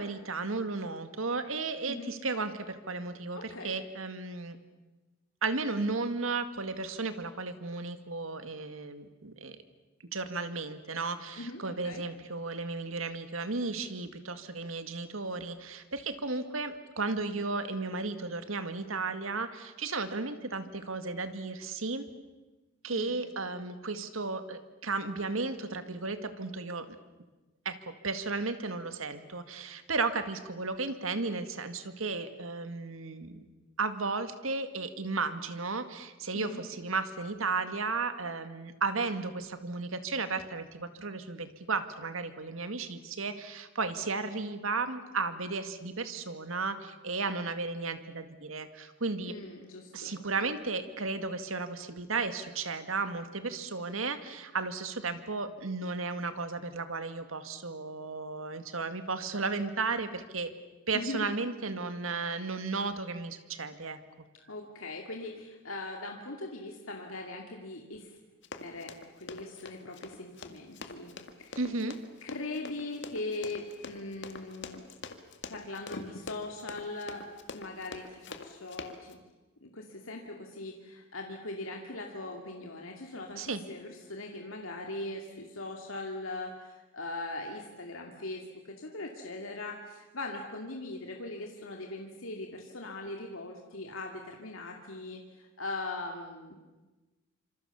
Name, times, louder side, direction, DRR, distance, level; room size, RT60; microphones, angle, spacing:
voice 1, 0.0-4.6 5.4-9.6 10.1-22.0 22.8-27.0 27.7-33.4 33.8-49.3 49.9-60.5 60.9-64.0 71.6-72.0 83.4-83.6, right 3 dB, 85° right, 9 dB, 2.1 m, -34 dB
voice 2, 3.3-3.7 11.4-12.0 22.9-23.1 36.3-36.6 49.3-50.1 60.9-61.3 64.5-68.2 68.6-71.1 71.4-71.6 72.2-74.8 75.5-79.2 79.6-96.6, left 2 dB, 80° left, 1 dB, 2.5 m, -40 dB
Run, 68.4-79.1, left 3 dB, 60° left, 2.0 m, -44 dB
27.0 x 26.5 x 7.2 m, 1.2 s
head